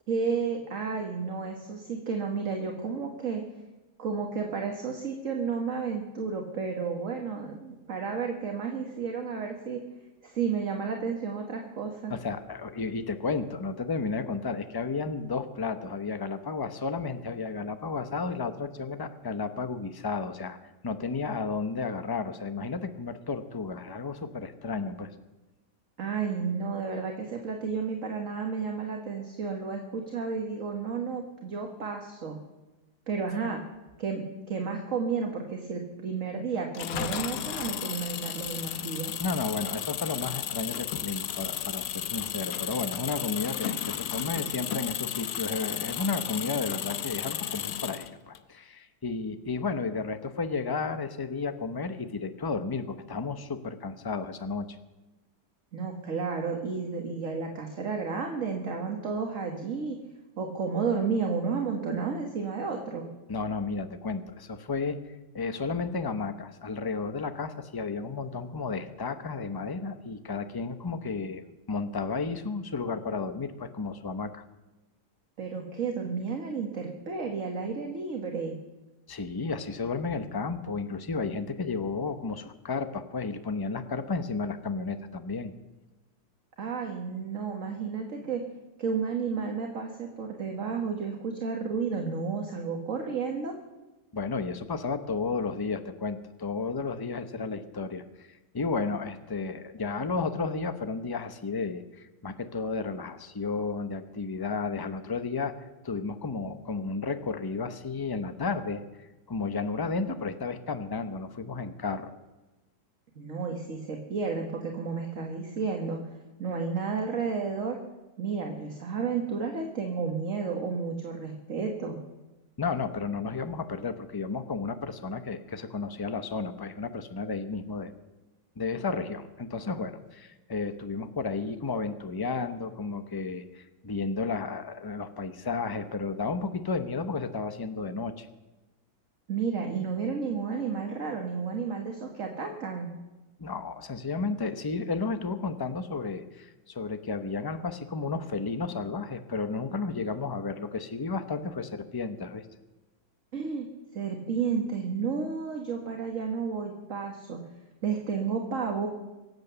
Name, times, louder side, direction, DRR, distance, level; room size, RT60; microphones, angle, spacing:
voice 1, 0.1-3.4 4.0-9.8 10.2-12.1 26.0-32.4 33.1-33.6 34.0-39.1 55.7-60.0 60.4-63.1 75.4-78.6 86.6-88.4 88.8-93.5 113.2-116.0 116.4-117.8 118.2-122.0 139.3-142.9 153.3-153.7 153.9-157.4 157.8-158.9, right 5 dB, 50° right, 2 dB, 1.7 m, -32 dB
voice 2, 12.1-20.6 20.8-25.1 39.2-54.7 63.3-65.0 65.3-71.4 71.7-74.4 79.1-85.5 94.1-105.5 105.8-112.1 122.6-127.9 128.6-138.3 143.4-152.4, left 4 dB, 20° left, 10 dB, 0.6 m, -33 dB
Engine, 36.7-48.4, left 10 dB, 65° left, 1.1 m, -34 dB
24.0 x 8.1 x 6.9 m, 1.1 s
omnidirectional pair, 1.8 m